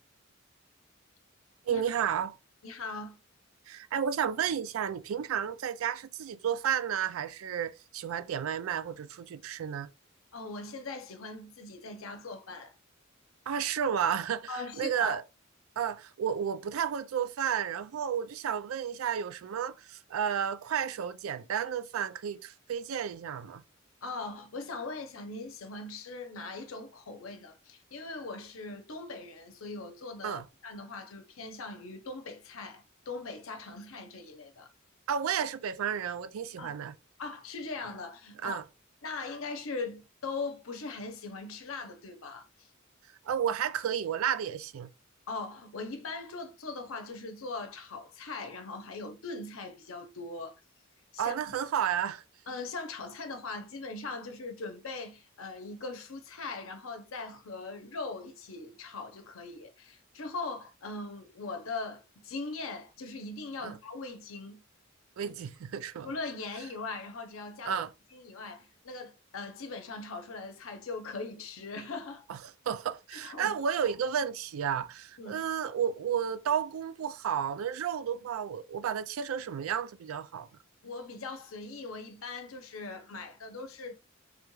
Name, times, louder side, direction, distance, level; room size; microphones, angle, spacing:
voice 1, 1.7-2.4 3.7-9.9 13.5-15.2 15.8-23.6 30.2-30.4 35.1-36.9 38.4-38.6 43.3-44.9 51.2-52.2 63.6-63.7 65.2-66.1 67.7-67.9 72.3-72.4 72.7-80.5, right 8 dB, 85° right, 0.3 m, -32 dB
voice 2, 2.6-3.2 10.3-12.7 14.5-15.2 24.0-34.7 36.6-36.8 37.2-38.6 39.0-42.7 45.3-50.6 51.1-51.3 52.5-64.6 65.2-65.3 66.0-67.8 68.1-72.3 73.1-73.9 75.2-75.4 80.8-83.9, left 3 dB, 80° left, 0.7 m, -40 dB
3.4 x 3.0 x 2.3 m
head